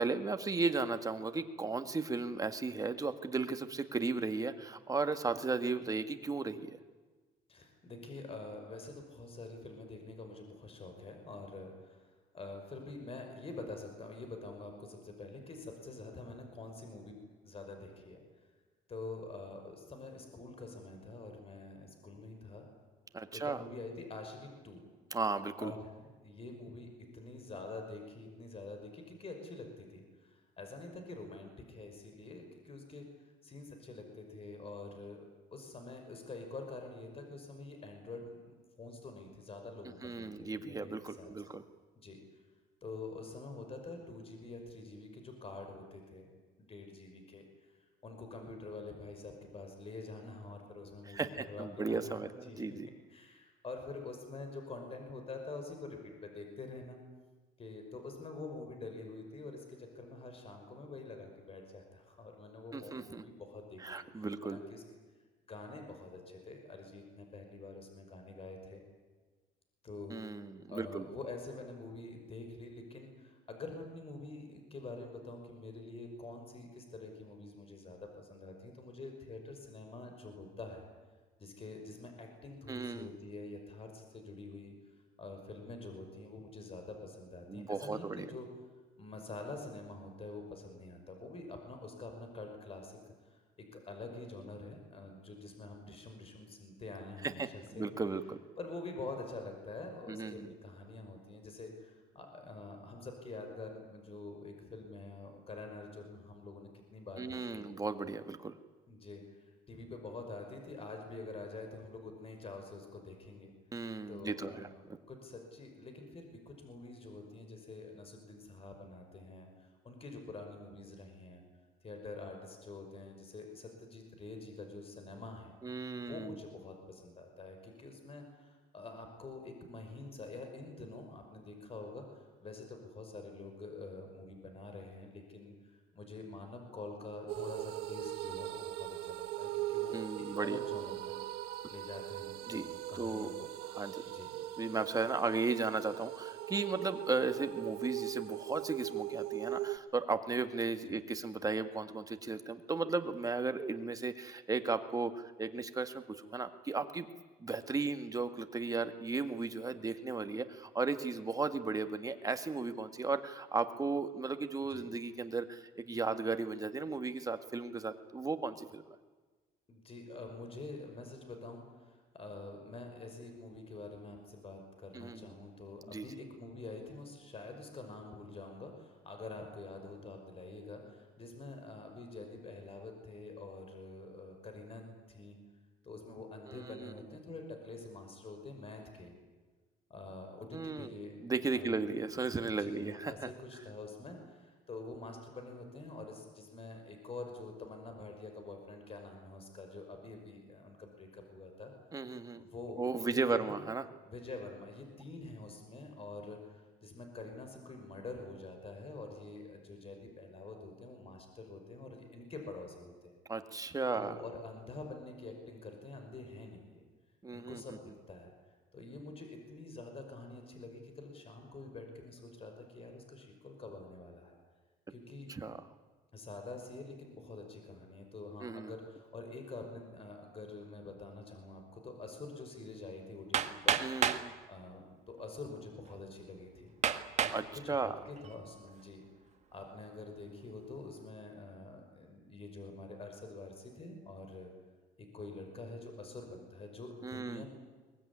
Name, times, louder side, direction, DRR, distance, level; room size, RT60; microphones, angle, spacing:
voice 1, 0.0-6.8 23.1-23.6 25.1-25.7 40.0-41.6 51.1-52.9 62.7-63.2 63.8-64.6 70.1-71.1 82.7-83.1 87.5-88.3 97.2-98.4 100.1-100.5 107.2-108.5 113.7-114.7 125.6-126.4 139.9-140.6 142.5-142.7 142.9-143.5 143.7-144.0 144.6-157.1 157.4-169.0 174.9-175.3 175.9-176.2 186.5-186.9 190.5-190.9 191.2-193.3 201.9-202.5 202.8-203.9 213.3-214.2 217.2-217.6 225.3-225.6 228.4-228.7 233.8-234.3 237.3-237.9 247.0-247.4, right 4 dB, 20° right, 8 dB, 1.8 m, -36 dB
voice 2, 7.5-17.1 17.4-18.2 18.9-22.7 23.3-24.8 25.6-41.3 42.0-42.2 42.8-46.3 46.6-57.0 57.6-63.8 64.1-64.8 65.5-68.8 69.8-80.9 81.4-84.7 85.2-88.5 89.0-97.9 98.6-107.7 108.9-113.5 114.1-114.8 115.1-121.4 121.8-125.5 126.0-141.2 141.7-143.5 144.1-144.3 150.9-151.0 164.7-164.9 169.7-185.4 185.8-189.1 189.9-191.2 191.5-192.0 192.6-201.7 202.3-203.6 204.0-213.1 213.9-216.8 217.3-218.3 218.7-224.3 224.9-225.3 226.1-233.8 234.5-236.7 237.2-239.0 239.5-244.5 245.1-247.5, left 3 dB, 35° left, 5 dB, 5.8 m, -47 dB
sound 1, 137.3-149.8, right 16 dB, 85° right, 1.2 m, -40 dB
Hammer, 233.3-234.3 235.2-235.3 235.9-236.0 236.8-237.4 238.0-238.5, right 7 dB, 40° right, 1.6 m, -31 dB
23.0 x 20.0 x 9.9 m, 1.3 s
cardioid pair, 110°, 17 cm